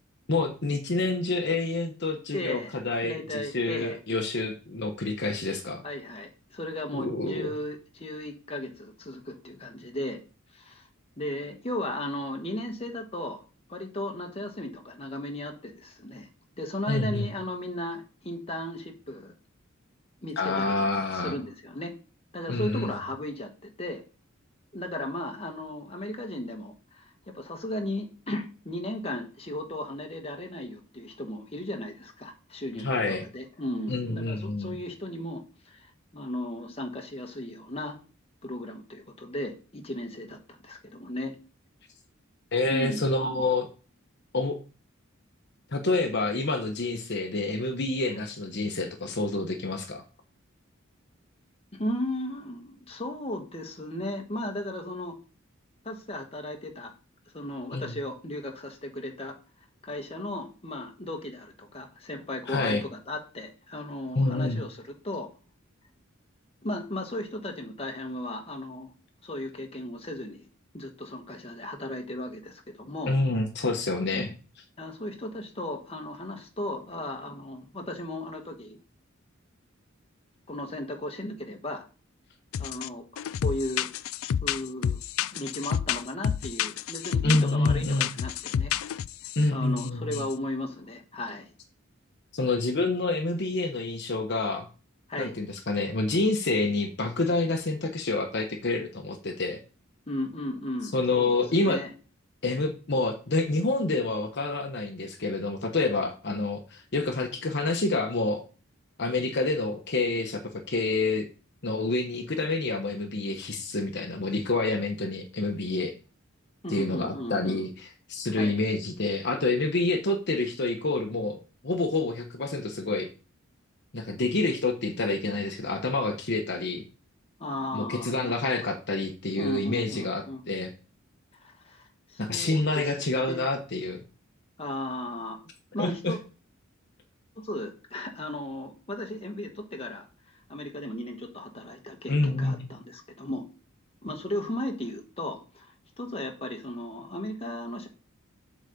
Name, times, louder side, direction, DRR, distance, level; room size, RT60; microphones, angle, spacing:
voice 1, 0.3-5.8 6.9-7.5 16.9-17.3 20.4-21.4 22.5-22.9 32.8-33.2 33.9-34.8 42.5-43.7 44.3-44.6 45.7-50.0 57.7-57.9 62.5-62.8 64.1-64.6 73.1-74.3 87.2-88.1 89.4-90.2 92.3-94.7 95.2-99.6 100.9-101.8 102.4-108.4 109.0-111.2 111.6-115.9 116.7-121.4 121.6-123.1 123.9-126.8 127.7-130.7 132.2-134.0 135.8-136.1 142.1-142.7, left 2 dB, 55° left, 5 dB, 1.0 m, -28 dB
voice 2, 2.3-2.7 3.0-4.0 5.8-10.2 10.5-10.9 11.2-13.4 13.7-16.3 16.6-19.3 20.2-21.9 22.3-24.0 24.7-38.0 38.4-41.4 42.6-43.0 51.7-55.2 55.8-56.9 57.3-59.4 59.8-65.3 66.6-68.9 69.2-70.5 70.7-73.1 74.2-74.3 74.8-78.8 80.5-81.9 82.6-83.0 83.4-83.9 84.4-85.0 85.3-88.7 89.5-91.5 95.1-95.4 100.1-101.3 101.6-101.9 116.6-117.7 118.3-118.6 127.4-128.3 129.4-130.4 131.4-131.8 132.1-133.4 134.6-135.4 135.7-136.2 137.4-140.1 140.5-143.4 144.0-147.9, left 1 dB, 30° left, 3 dB, 1.3 m, -36 dB
sound 1, 82.5-82.9 83.2-89.4 89.8-89.9 90.1-90.3, left 9 dB, 85° left, 0.4 m, -29 dB
8.1 x 4.1 x 6.5 m, 0.35 s
head